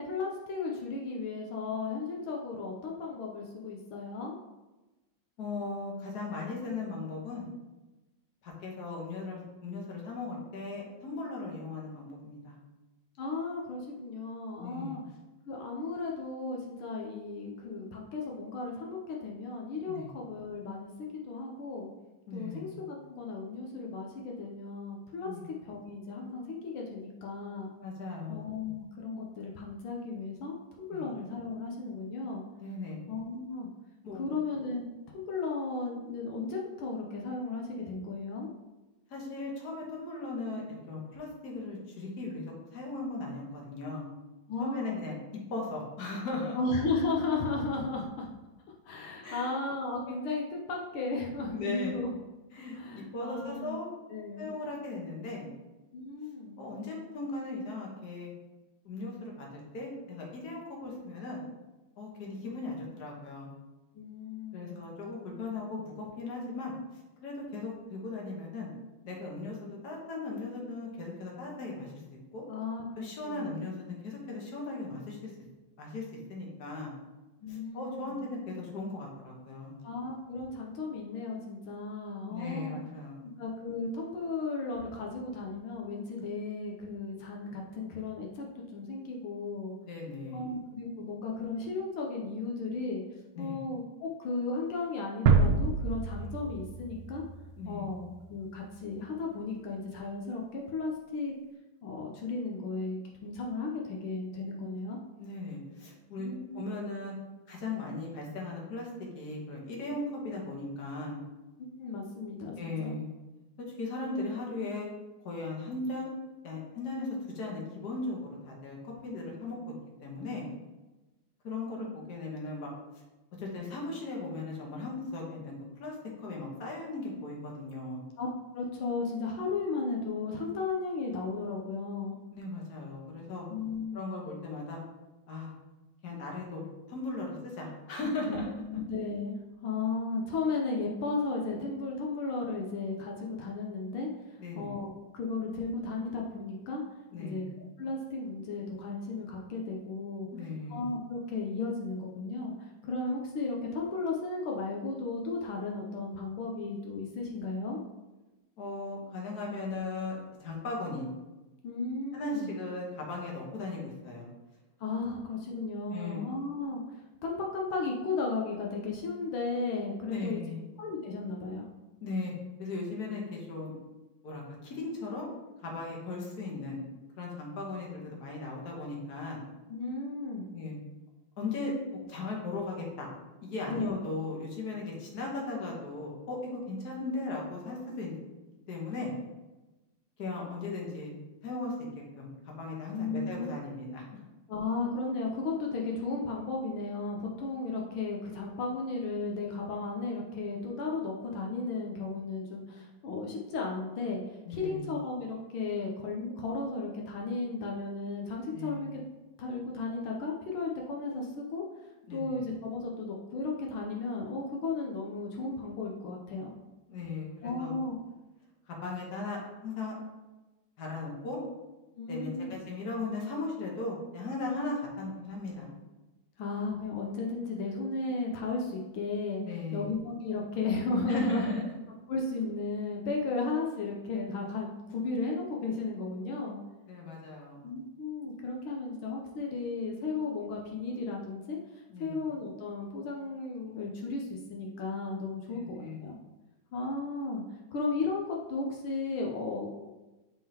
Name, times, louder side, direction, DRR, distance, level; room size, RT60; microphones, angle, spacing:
voice 1, 0.0-4.3 13.2-15.0 15.4-21.9 22.3-27.7 28.3-30.6 30.9-32.4 33.1-33.7 34.1-34.9 35.1-38.5 44.5-45.0 46.5-48.3 48.8-52.1 52.7-53.8 54.1-54.5 55.9-56.6 63.9-64.8 72.5-73.5 77.4-78.2 79.8-82.8 83.4-89.7 90.3-93.0 93.4-97.2 97.6-101.3 101.8-105.0 106.2-106.7 111.8-112.9 128.2-128.3 128.5-132.2 133.5-134.0 138.2-138.4 138.7-139.4 139.6-144.9 145.1-146.8 147.2-150.3 150.7-152.5 152.8-157.8 161.6-162.5 164.8-170.4 170.8-171.6 179.7-180.5 183.7-183.9 192.9-193.5 194.5-209.0 209.4-211.6 212.1-216.5 217.4-218.0 222.0-222.5 226.4-229.4 229.7-231.5 232.1-236.6 237.6-241.6 242.0-246.1 246.7-247.4 247.7-249.9, left 3 dB, 80° left, -1 dB, 1.6 m, -35 dB
voice 2, 5.4-7.5 8.4-12.6 14.6-15.0 19.9-20.1 22.3-22.7 25.3-25.5 27.8-28.4 30.9-31.1 32.6-33.0 34.0-34.3 39.1-44.0 44.6-45.2 45.5-46.6 49.2-49.5 51.5-52.0 52.5-53.9 54.4-55.5 56.6-58.3 58.8-61.4 62.0-63.5 64.5-66.7 67.2-68.7 69.0-69.6 69.8-72.0 72.3-72.4 73.0-75.3 75.8-76.9 77.5-79.8 82.3-83.2 89.8-90.5 93.3-93.6 97.6-97.9 105.2-106.3 106.5-107.1 107.5-111.2 112.6-113.1 113.6-114.9 115.2-116.1 116.4-117.1 117.3-119.6 120.0-120.4 121.4-122.7 123.4-125.5 125.8-128.0 132.3-133.5 133.9-134.8 135.3-135.5 136.0-138.4 144.4-144.7 147.1-147.5 150.3-150.8 158.6-160.1 160.4-161.1 162.1-164.3 165.9-166.2 170.1-170.6 172.0-172.3 172.6-173.7 174.2-175.3 175.6-176.8 177.1-179.4 180.5-180.8 181.4-181.7 182.1-183.1 183.4-188.1 188.7-189.1 190.2-191.1 191.4-191.7 192.1-194.2 204.5-204.9 208.5-208.8 212.1-212.4 216.9-217.8 218.7-219.9 220.8-221.4 222.1-225.7 229.5-229.9 231.1-231.6 236.9-237.6 241.9-242.2 245.5-246.0, left 3 dB, 55° left, -2 dB, 1.7 m, -37 dB
sound 1, 95.3-98.1, right 4 dB, 90° right, 1.4 m, -27 dB
8.8 x 3.7 x 2.9 m, 1.1 s
omnidirectional pair, 2.3 m